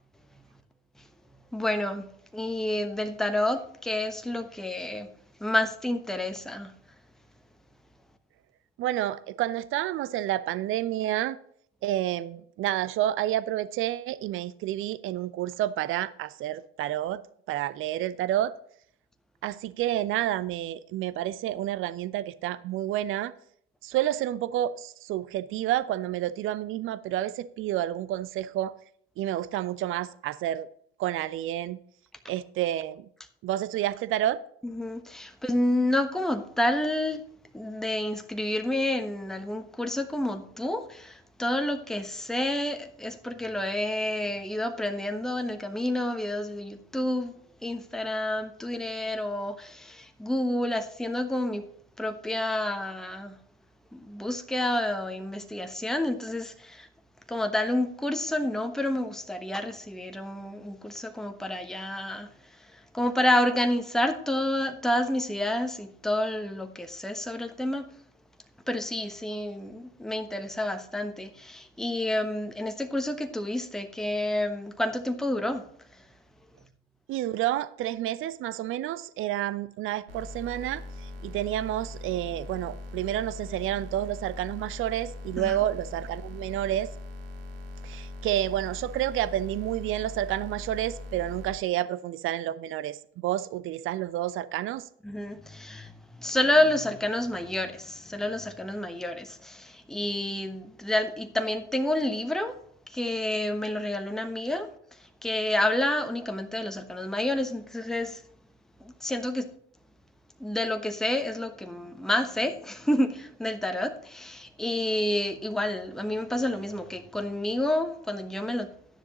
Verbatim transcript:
Bueno, y del tarot, ¿qué es lo que más te interesa? Bueno, eh, cuando estábamos en la pandemia, eh, nada, yo ahí aproveché y me inscribí en un curso para hacer tarot, para leer el tarot. Así que nada, me, me parece una herramienta que está muy buena. Suelo ser un poco subjetiva cuando me lo tiro a mí misma, pero a veces pido algún consejo y me gusta mucho más hacer con alguien. Este, ¿vos estudiaste tarot? Ujú. Pues no como tal de inscribirme en algún curso como tú. Todo lo que sé es porque lo he ido aprendiendo en el camino, videos de YouTube, Instagram, Twitter o Google, haciendo como mi propia búsqueda o investigación. Entonces, como tal, un curso no, pero me gustaría recibir un, un curso como para ya, como para organizar todo- todas mis ideas y todo lo que sé sobre el tema. Pero sí, sí, me interesa bastante. Y em, en este curso que tuviste, ¿qué, cuánto tiempo duró? Y duró tres meses más o menos, era mm, una vez por semana y teníamos, eh, bueno, primero nos enseñaron todos los arcanos mayores y luego los arcanos menores, que bueno, yo creo que aprendí muy bien los arcanos mayores, pero nunca llegué a profundizar en los menores. ¿Vos utilizás los dos arcanos? Ujú. Solo los arcanos mayores, solo los arcanos mayores. Y, real- y también tengo un libro que me lo regaló una amiga que habla únicamente de los arcanos mayores. Entonces siento que de lo que sé es lo que más sé del tarot. Y igual, a mí me pasa lo mismo, que conmigo, cuando yo me lo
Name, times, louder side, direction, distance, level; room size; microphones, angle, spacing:
voice 1, 1.5-2.1 2.3-5.1 5.4-6.7 34.6-37.2 37.5-47.3 47.6-51.7 52.0-53.3 53.9-56.9 57.3-62.3 62.9-67.9 68.7-75.6 85.4-85.6 95.0-95.9 96.2-102.6 102.9-104.7 105.2-108.2 108.8-109.5 110.4-118.7, left 1 dB, ahead, 1.1 m, -29 dB
voice 2, 8.8-11.4 11.8-17.2 17.5-18.5 19.4-23.3 23.8-28.8 29.2-30.7 31.0-31.8 32.3-33.0 33.4-34.4 77.1-86.9 87.8-94.9, right 13 dB, 45° right, 0.7 m, -29 dB
sound 1, 80.1-91.5, left 2 dB, 65° right, 1.9 m, -41 dB
12.5 x 10.0 x 2.9 m
figure-of-eight pair, 60°, 30 cm